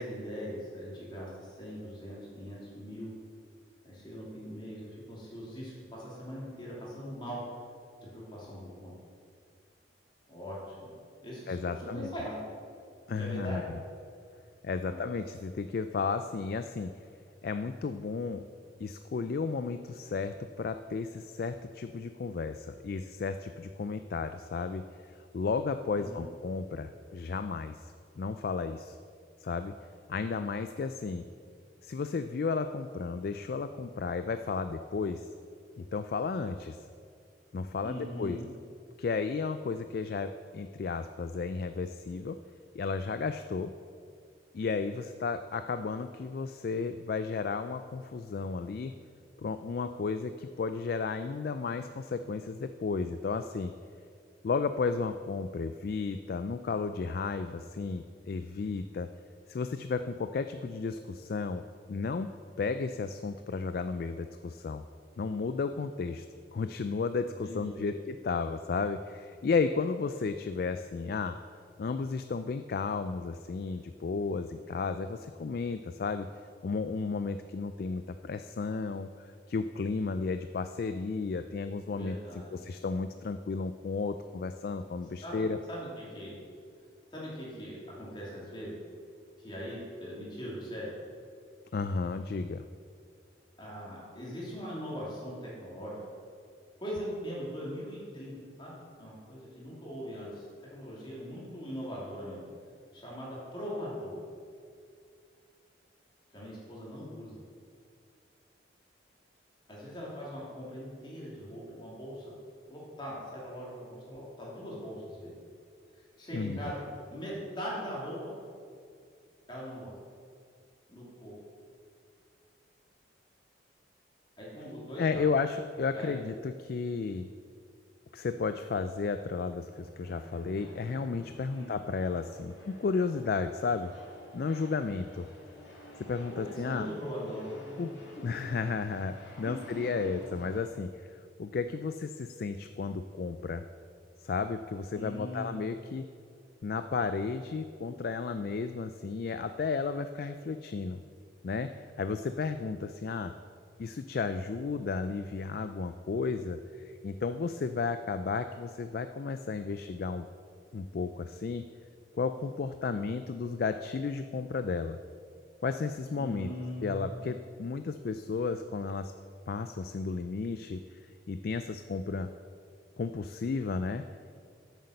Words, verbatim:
ideias, a gente gasta cem, duzentos, quinhentos, mil, aí chega no fim do mês eu fico ansiosíssimo, passo a semana inteira passando mal de preocupação com conta. Ótimo, esse sou eu sou dessa Exatamente. época, não é verdade? Exatamente, você tem que falar assim, e assim, é muito bom escolher o momento certo para ter esse certo tipo de conversa e esse certo tipo de comentário, sabe? Logo após uma Uhum. compra, jamais, não fala isso, sabe? Ainda mais que assim, se você viu ela comprando, deixou ela comprar e vai falar depois, então fala antes, não fala depois. Uhum. Porque aí é uma coisa que já, entre aspas, é irreversível e ela já gastou. E aí você está acabando que você vai gerar uma confusão ali, por uma coisa que pode gerar ainda mais consequências depois. Então, assim, logo após uma compra, evita, no calor de raiva, assim, evita. Se você tiver com qualquer tipo de discussão, não pega esse assunto para jogar no meio da discussão. Não muda o contexto, continua da discussão do Entendi. jeito que estava, sabe? E aí, quando você tiver assim, ah, ambos estão bem calmos, assim, de boas em casa, aí você comenta, sabe? Um, mo- um momento que não tem muita pressão, que o clima ali é de parceria, tem alguns momentos em que Verdade. vocês estão muito tranquilos um com o outro, conversando, falando Sabe besteira. sabe o que que sabe o que que acontece às vezes, que aí, eh, me tira do sério? Aham, diga. Ah, existe uma inovação tecnológica, coisa mesmo dois mil e trinta, sabe, é uma coisa que nunca houve antes, tecnologia muito inovadora mesmo, chamada provador, que a minha esposa não usa. Às vezes ela faz uma compra inteira de roupa, uma bolsa lotada, sai da loja com a bolsa lotada, duas bolsas às vezes. Chega em Hum, casa, metade da roupa ela não gosta, no corpo. Aí compro dois É, eu acho, casacos eu é, acredito que o que você pode fazer, atrelado às coisas que eu já falei, é realmente perguntar hum, para ela assim, com curiosidade, sabe? Não julgamento. Você pergunta por que assim, você não usa ah, provador? o- não seria essa, mas assim, o que é que você se sente quando compra, sabe? Porque você vai botar ela Hum, meio que na parede contra ela mesma, assim, e até ela vai ficar refletindo, né? Aí você pergunta assim, ah, isso te ajuda a aliviar alguma coisa? Então você vai acabar que você vai começar a investigar um, um pouco assim, qual é o comportamento dos gatilhos de compra dela. Quais são esses momentos que ela. hum, Porque muitas pessoas, quando elas passam assim do limite e tem essas compras compulsivas, né?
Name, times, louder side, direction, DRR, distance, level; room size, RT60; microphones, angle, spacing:
voice 1, 0.0-3.1 3.8-7.4 8.0-8.9 10.3-10.9 11.2-12.4 13.2-13.6 14.8-15.0 25.9-26.2 37.8-38.4 67.4-68.0 81.9-82.5 85.2-86.4 87.1-88.7 89.4-90.9 93.6-96.0 96.8-102.4 102.9-104.2 106.3-107.4 109.7-112.3 112.7-115.3 116.2-116.8 117.1-118.3 119.5-119.9 120.9-121.4 124.4-125.2 125.9-126.2 131.5-131.7 136.6-137.5 144.9-145.6 166.2-167.2, equal, 25° left, -6 dB, 2.9 m, -41 dB
voice 2, 11.5-12.1 13.1-13.6 14.6-16.9 17.4-18.4 18.8-29.0 29.4-29.7 30.1-31.2 31.8-35.3 35.8-36.8 37.5-38.4 39.0-42.4 42.8-43.7 44.5-48.9 49.4-53.7 54.4-59.1 59.5-64.8 65.2-66.3 66.5-71.4 71.8-76.3 76.6-82.2 82.5-85.6 91.7-92.6 116.3-116.7 125.0-127.3 128.1-133.9 134.3-135.3 136.1-136.9 137.8-137.9 138.2-143.6 144.2-146.0 146.6-151.0 151.4-151.7 152.0-153.3 153.8-156.6 156.8-160.3 160.7-161.6 162.2-165.0 165.6-166.5 166.8-169.1 169.5-171.0 171.3-172.3 173.0-174.0, left 4 dB, 55° left, 9 dB, 0.3 m, -33 dB
sound 1, 129.6-140.6, equal, 70° left, 2.5 m, -51 dB
8.2 x 8.1 x 6.5 m, 2.3 s
head